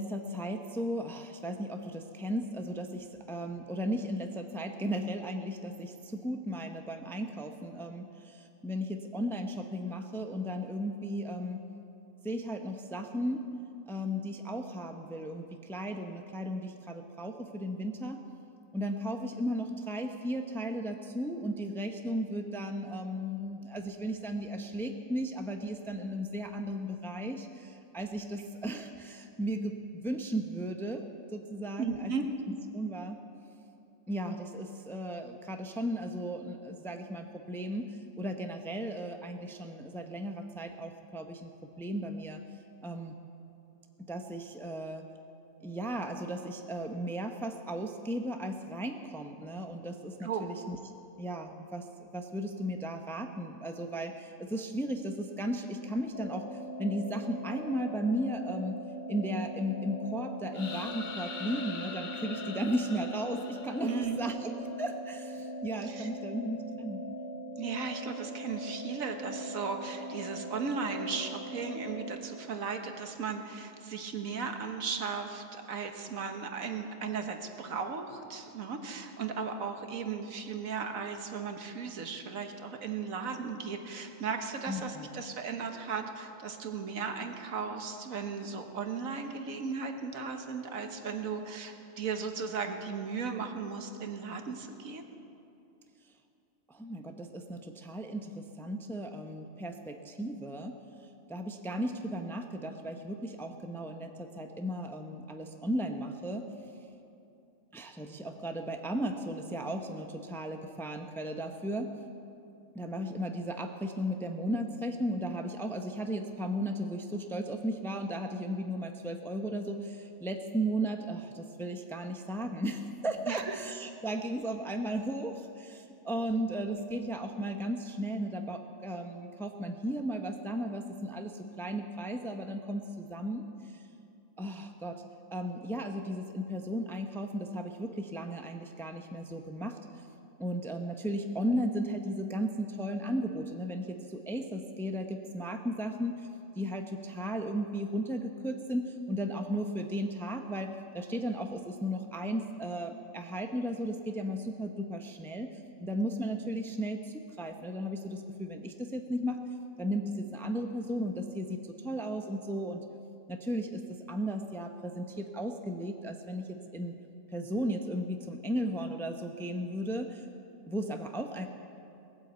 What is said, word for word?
in letzter Zeit so, ich weiß nicht, ob du das kennst, also dass ich ähm, oder nicht in letzter Zeit, generell eigentlich, dass ich es zu gut meine beim Einkaufen. Ähm, wenn ich jetzt Online-Shopping mache und dann irgendwie ähm, sehe ich halt noch Sachen, ähm, die ich auch haben will, irgendwie Kleidung, eine Kleidung, die ich gerade brauche für den Winter. Und dann kaufe ich immer noch drei, vier Teile dazu und die Rechnung wird dann, ähm, also ich will nicht sagen, die erschlägt mich, aber die ist dann in einem sehr anderen Bereich, als ich das äh, mir wünschen würde, sozusagen, als die Intention war. Ja, das ist äh, gerade schon, also sage ich mal, ein Problem oder generell äh, eigentlich schon seit längerer Zeit auch, glaube ich, ein Problem bei mir, ähm, dass ich, äh, ja, also dass ich äh, mehr fast ausgebe, als reinkommt, ne? Und das ist Oh. natürlich nicht, ja, was, was würdest du mir da raten? Also, weil es ist schwierig, das ist ganz, ich kann mich dann auch, wenn die Sachen einmal bei mir ähm, in der, im, im Korb, da im Warenkorb liegen, ne, dann kriege ich die dann nicht mehr raus. Ich kann das nicht sagen. Ja, ich kann mich da irgendwie nicht trennen. Ja, ich glaube, es kennen viele, dass so dieses Online-Shopping irgendwie dazu verleitet, dass man sich mehr anschafft, als man ein, einerseits braucht, ne? Und aber auch eben viel mehr, als wenn man physisch vielleicht auch in den Laden geht. Merkst du, dass das sich das verändert hat, dass du mehr einkaufst, wenn so Online-Gelegenheiten da sind, als wenn du dir sozusagen die Mühe machen musst, in den Laden zu gehen? Oh mein Gott, das ist eine total interessante ähm, Perspektive. Da habe ich gar nicht drüber nachgedacht, weil ich wirklich auch genau in letzter Zeit immer ähm, alles online mache. Da hatte ich auch gerade bei Amazon, ist ja auch so eine totale Gefahrenquelle dafür. Da mache ich immer diese Abrechnung mit der Monatsrechnung und da habe ich auch, also ich hatte jetzt ein paar Monate, wo ich so stolz auf mich war und da hatte ich irgendwie nur mal zwölf Euro oder so. Letzten Monat, ach, das will ich gar nicht sagen. Da ging es auf einmal hoch. Und äh, das geht ja auch mal ganz schnell. Ne? Da bau- ähm, kauft man hier mal was, da mal was. Das sind alles so kleine Preise, aber dann kommt es zusammen. Oh Gott. Ähm, ja, also dieses In-Person-Einkaufen, das habe ich wirklich lange eigentlich gar nicht mehr so gemacht. Und ähm, natürlich online sind halt diese ganzen tollen Angebote. Ne? Wenn ich jetzt zu ASOS gehe, da gibt es Markensachen, die halt total irgendwie runtergekürzt sind und dann auch nur für den Tag, weil da steht dann auch, es ist nur noch eins äh, erhalten oder so. Das geht ja mal super, super schnell. Und dann muss man natürlich schnell zugreifen. Ne? Dann habe ich so das Gefühl, wenn ich das jetzt nicht mache, dann nimmt es jetzt eine andere Person und das hier sieht so toll aus und so. Und natürlich ist es anders ja präsentiert ausgelegt, als wenn ich jetzt in Person jetzt irgendwie zum Engelhorn oder so gehen würde, wo es aber auch ein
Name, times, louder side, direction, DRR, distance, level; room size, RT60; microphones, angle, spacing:
voice 1, 0.0-11.6 12.2-13.4 13.9-18.2 18.7-31.0 31.3-32.1 32.7-33.2 34.1-41.5 41.8-42.4 42.8-43.2 44.1-45.0 45.6-50.8 51.2-58.8 59.1-64.5 64.8-67.0 84.7-85.2 96.7-100.8 101.3-106.5 107.7-111.9 112.7-133.8 134.4-135.0 135.3-140.0 140.4-159.4 159.8-162.8 163.3-163.8 164.1-166.5 166.7-167.0 167.3-170.3 170.7-171.5, equal, ahead, 5 dB, 0.6 m, -35 dB
voice 2, 31.8-32.2 50.2-50.4 63.8-64.4 65.8-66.1 67.6-95.0 123.3-123.6, right 5 dB, 85° right, 5 dB, 1.6 m, -36 dB
sound 1, 56.1-72.2, equal, 65° left, 1.6 m, -41 dB
sound 2, 60.5-64.4, left 5 dB, 40° left, 0.8 m, -43 dB
19.0 x 8.7 x 8.0 m, 2.7 s
omnidirectional pair, 1.4 m